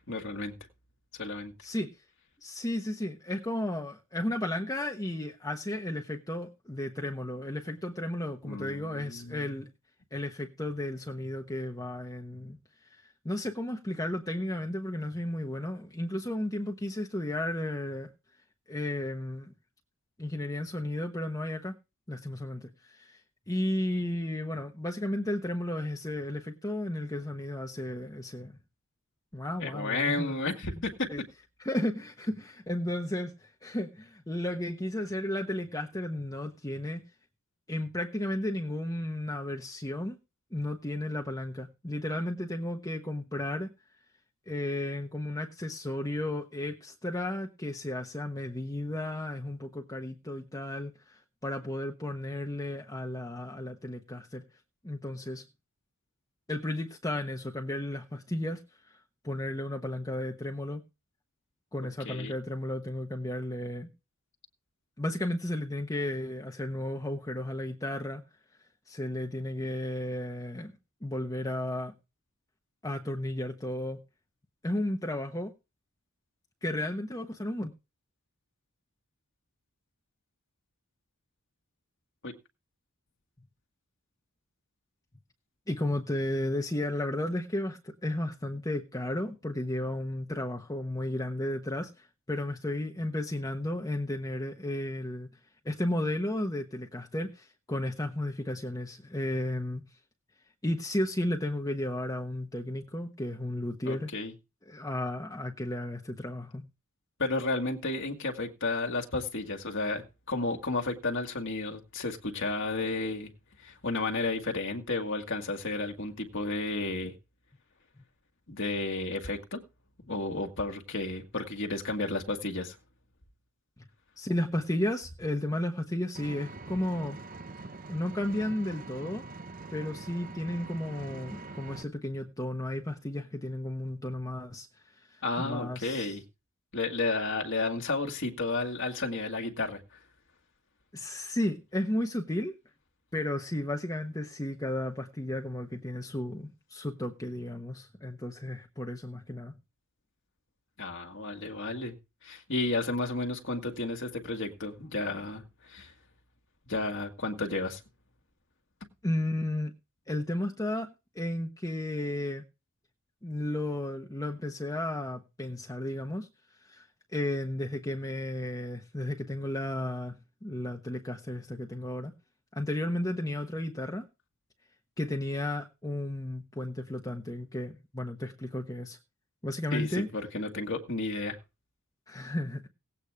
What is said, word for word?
normalmente, solamente. Sí, sí, sí, sí. Es como, es una palanca y hace el efecto de trémolo. El efecto trémolo, como te digo, es Mm, el, el efecto del sonido que va en... No sé cómo explicarlo técnicamente porque no soy muy bueno. Incluso un tiempo quise estudiar eh, em, ingeniería en sonido, pero no hay acá, lastimosamente. Y bueno, básicamente el trémolo es ese, el efecto en el que el sonido hace ese... Wow, eh, wow, wow. bueno, Sí. Entonces, lo que quiso hacer la Telecaster no tiene, en prácticamente ninguna versión, no tiene la palanca. Literalmente tengo que comprar eh, como un accesorio extra que se hace a medida, es un poco carito y tal, para poder ponerle a la, a la Telecaster. Entonces, el proyecto estaba en eso, cambiarle las pastillas, ponerle una palanca de trémolo. Con esa ok. palanca de trémolo tengo que cambiarle. Básicamente se le tienen que hacer nuevos agujeros a la guitarra. Se le tiene que volver a, a atornillar todo. Es un trabajo que realmente va a costar un montón. Uy, Y como te decía, la verdad es que bast- es bastante caro porque lleva un trabajo muy grande detrás, pero me estoy empecinando en tener el, este modelo de Telecaster con estas modificaciones. Em, y sí o sí le tengo que llevar a un técnico, que es un ok. luthier, a, a que le haga este trabajo. Pero realmente, ¿en qué afecta las pastillas? O sea, ¿cómo, cómo afectan al sonido? ¿Se escucha de una manera diferente o alcanza a hacer algún tipo de, de efecto? ¿O, o por qué, por qué quieres cambiar las pastillas? Sí, las pastillas, el tema de las pastillas sí, es como, no cambian del todo, pero sí tienen como, como ese pequeño tono. Hay pastillas que tienen como un tono más, Ah, ok. más... Le, le da, le da un saborcito al, al sonido de la guitarra. Sí, es muy sutil, pero sí, básicamente sí, cada pastilla como que tiene su, su toque, digamos. Entonces, por eso más que nada. Ah, vale, vale. ¿Y hace más o menos cuánto tienes este proyecto? Ya, ya, ¿cuánto llevas? Mm, el tema está en que lo, lo empecé a pensar, digamos. Eh, desde que me, desde que tengo la, la Telecaster esta que tengo ahora. Anteriormente tenía otra guitarra que tenía un puente flotante, que, bueno, te explico qué es. Sí, sí, Básicamente, porque no tengo ni idea.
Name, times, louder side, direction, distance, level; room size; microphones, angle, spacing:
voice 1, 0.1-0.5 1.1-1.5 8.4-9.5 29.6-31.1 62.0-62.3 82.2-82.3 103.8-104.3 107.2-113.3 113.6-117.1 118.5-119.6 120.1-122.8 135.2-136.2 136.7-139.8 150.8-151.9 152.2-155.9 156.7-157.8 179.7-181.4, left 3 dB, 60° left, 1.8 m, -32 dB
voice 2, 2.4-9.7 10.1-12.6 12.9-18.1 18.7-19.5 20.2-21.7 22.1-23.2 23.5-28.6 29.3-30.4 30.7-30.8 31.1-31.2 31.6-37.0 37.7-40.2 40.5-43.7 44.5-54.4 54.8-55.4 56.5-59.0 59.2-60.8 61.7-63.9 65.0-68.2 68.9-70.8 71.0-71.9 72.8-74.0 74.6-75.5 76.6-77.7 85.7-95.3 95.6-99.8 100.6-104.1 104.7-106.7 123.8-123.9 124.2-127.2 127.9-129.2 129.7-136.2 140.9-142.5 143.1-149.5 159.0-159.7 160.1-162.4 163.2-166.3 166.6-166.9 167.1-170.2 170.4-172.1 172.5-174.0 175.0-179.0 179.4-180.1 182.1-182.7, left 1 dB, 15° left, 1.1 m, -33 dB
Vehicle, 126.1-131.8, right 3 dB, 40° right, 0.7 m, -44 dB
17.5 x 8.5 x 3.5 m
head